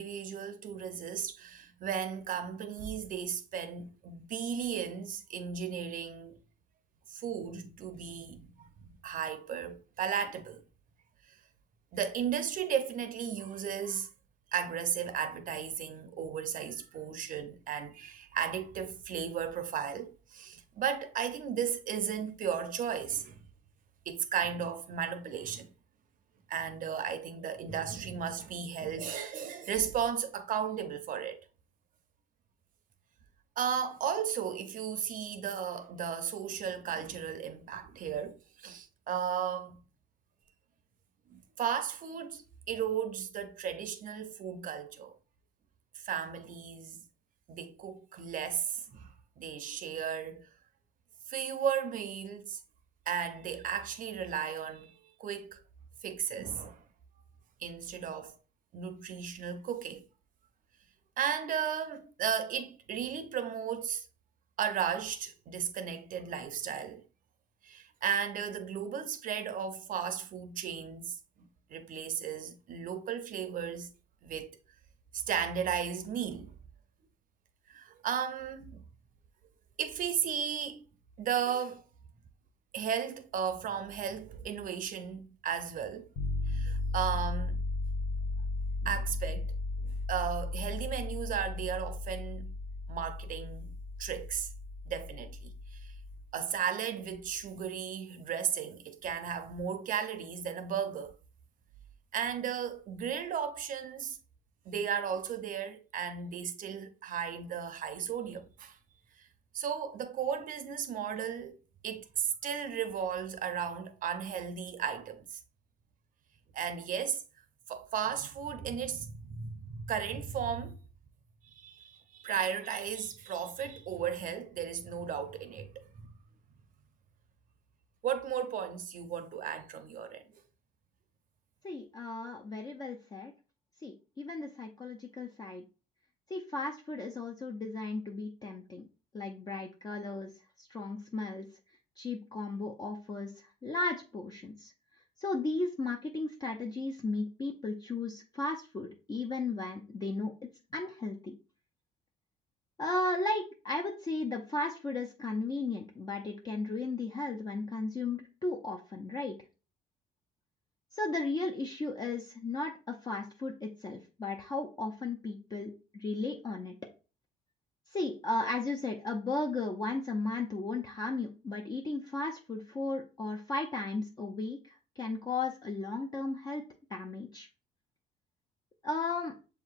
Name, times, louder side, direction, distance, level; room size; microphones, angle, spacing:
voice 1, 0.0-6.4 7.1-10.6 11.3-11.4 11.9-14.1 14.5-23.4 24.1-25.7 26.5-31.4 33.6-39.8 41.3-45.2 46.0-47.0 47.5-50.5 51.3-52.6 53.1-55.6 56.0-56.8 57.6-58.4 58.7-60.0 61.2-64.1 64.6-67.0 67.6-71.2 71.7-73.9 74.2-74.5 75.1-76.5 77.7-78.8 79.8-80.8 81.2-81.8 82.7-86.1 86.5-87.6 88.8-89.5 89.8-92.5 92.9-93.7 94.0-94.5 94.9-95.9 96.3-101.1 102.1-104.2 104.7-108.8 109.2-109.3 109.5-111.6 111.8-115.4 116.5-117.2 117.7-120.8 121.4-126.1 128.0-130.3, right 8 dB, 55° right, 0.7 m, -35 dB
sound 1, 86.2-96.3, left 2 dB, 55° left, 0.7 m, -35 dB
voice 2, 131.6-133.3 133.8-135.6 136.3-138.9 139.1-140.3 140.6-141.5 142.0-144.7 145.2-150.3 150.7-151.3 152.8-159.4 160.9-166.7 167.9-176.6 176.9-177.5 178.8-179.3, left 3 dB, 25° left, 0.5 m, -35 dB
7.0 x 2.8 x 2.4 m
cardioid pair, 110°, 17 cm